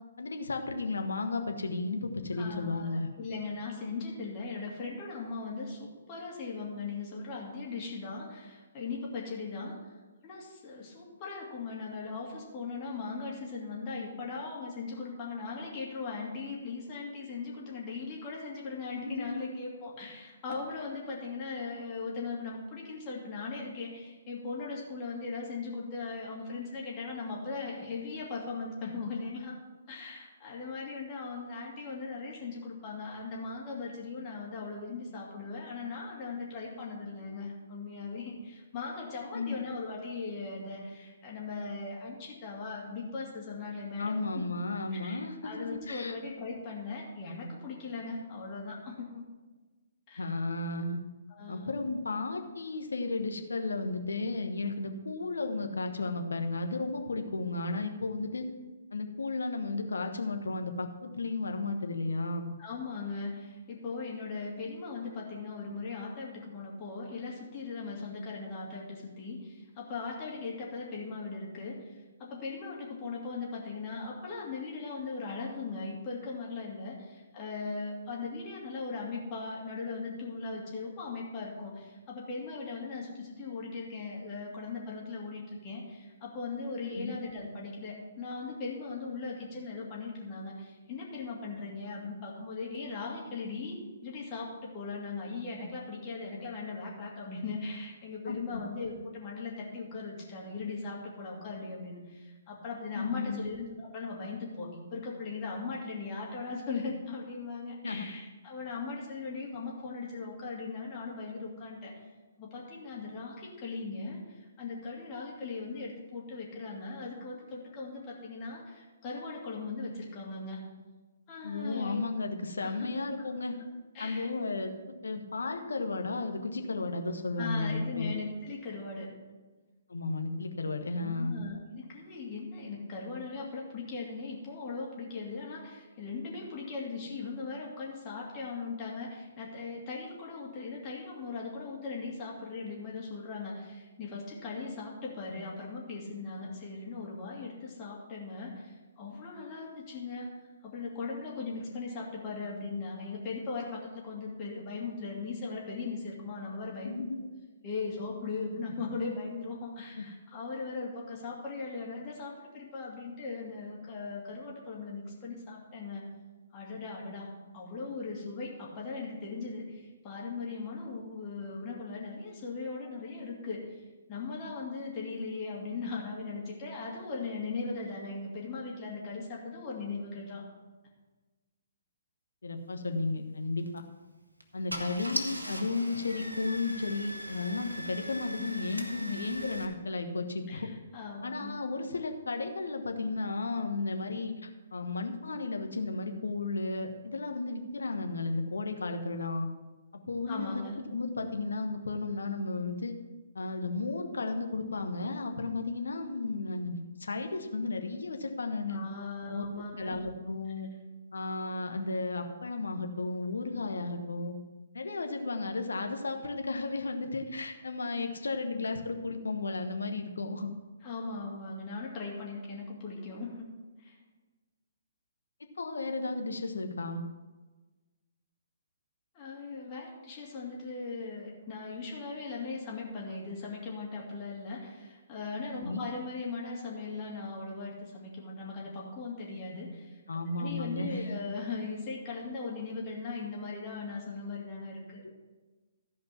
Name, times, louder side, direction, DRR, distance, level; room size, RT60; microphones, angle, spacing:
voice 1, 0.2-3.1 19.0-19.4 39.3-39.6 44.0-46.1 50.2-51.0 51.5-58.5 58.9-62.5 87.0-87.1 98.3-98.6 102.9-103.5 107.8-108.1 121.4-123.6 124.0-124.7 125.0-128.1 129.9-131.4 156.8-157.2 159.9-160.1 182.4-183.8 184.5-190.7 191.2-199.5 200.1-202.9 203.3-208.8 209.3-209.4 209.8-210.7 211.1-214.3 214.7-220.5 225.6-227.0 235.6-235.8 240.1-241.2 245.0-245.2, left 3 dB, 70° left, 5 dB, 1.2 m, -34 dB
voice 2, 2.4-9.9 10.2-29.6 29.9-44.4 44.9-49.2 50.1-50.3 51.3-51.7 62.6-112.1 112.4-120.6 121.3-122.0 122.6-122.9 123.2-123.3 123.9-124.3 127.4-129.1 131.0-150.3 150.6-156.9 157.6-166.0 166.5-167.3 167.5-173.8 174.1-180.4 190.5-191.6 200.3-200.8 208.7-210.0 220.8-223.5 223.8-224.0 229.1-240.0 240.4-245.0, left 4 dB, 30° left, -3 dB, 2.7 m, -39 dB
Car / Engine starting, 183.6-183.8 184.4-184.5 184.7-189.6, equal, 90° right, 1.3 m, -40 dB
14.0 x 5.1 x 5.9 m, 1.2 s
figure-of-eight pair, 130°, 0 cm